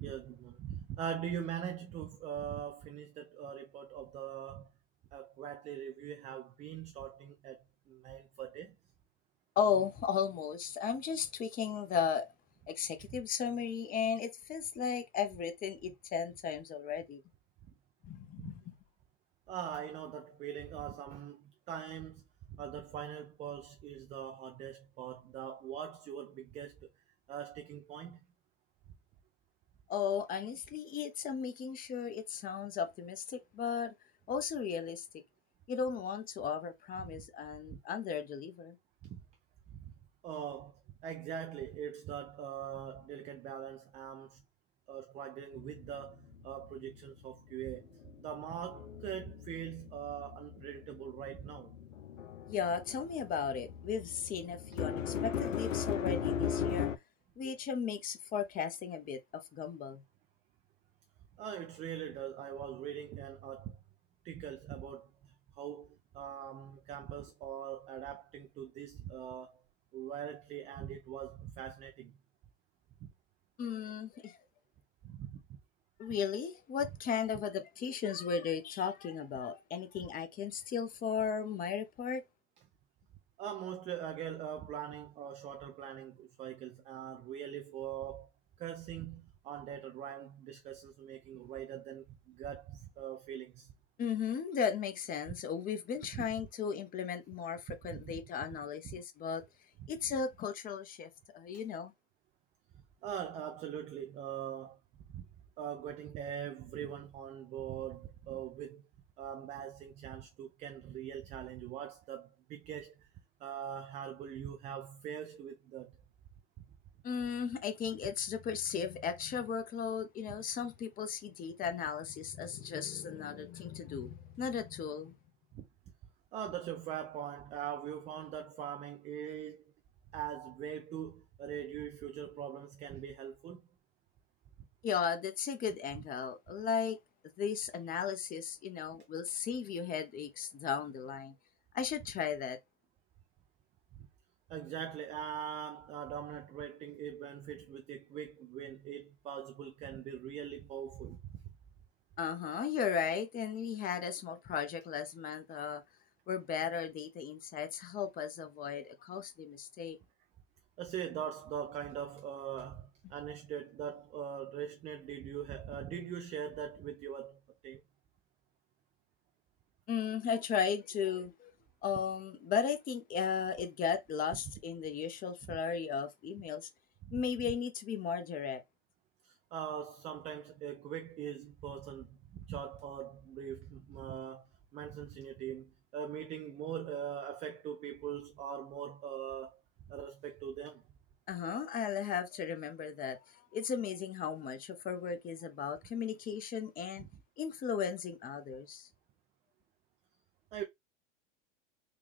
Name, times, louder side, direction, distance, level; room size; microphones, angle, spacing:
voice 1, 0.0-4.7 5.1-8.8 13.1-13.2 18.4-18.5 19.5-22.2 22.5-26.9 27.3-28.2 37.0-37.2 37.7-37.8 39.0-39.2 39.7-39.9 40.2-44.4 44.9-51.8 61.4-63.8 64.2-65.1 65.6-69.6 69.9-72.1 73.0-73.1 75.0-75.4 83.4-88.3 88.6-93.7 95.3-95.4 96.1-96.2 97.9-98.2 98.8-99.0 99.8-99.9 103.0-104.8 105.1-105.2 105.6-108.8 109.2-113.1 113.4-115.9 125.5-125.6 126.3-129.7 130.1-133.6 144.5-151.3 160.8-167.8 175.5-175.6 177.0-177.2 179.2-189.6 189.9-190.8 200.5-200.6, right 9 dB, 20° right, 0.3 m, -42 dB
voice 2, 9.6-12.3 12.7-17.2 18.0-18.6 29.9-33.9 34.3-35.1 35.7-38.8 52.5-56.9 57.4-60.0 73.6-74.4 76.0-82.2 94.0-99.4 99.9-101.9 117.0-125.1 134.8-137.0 137.4-141.3 141.7-142.6 152.2-155.8 156.3-160.0 169.9-171.5 171.8-176.7 177.1-178.6 191.3-197.1 197.4-198.9, left 7 dB, 25° left, 0.7 m, -36 dB
sound 1, 45.5-47.2 47.5-57.0, left 8 dB, 90° left, 0.5 m, -38 dB
3.7 x 2.3 x 3.2 m
hypercardioid pair, 100°, 37 cm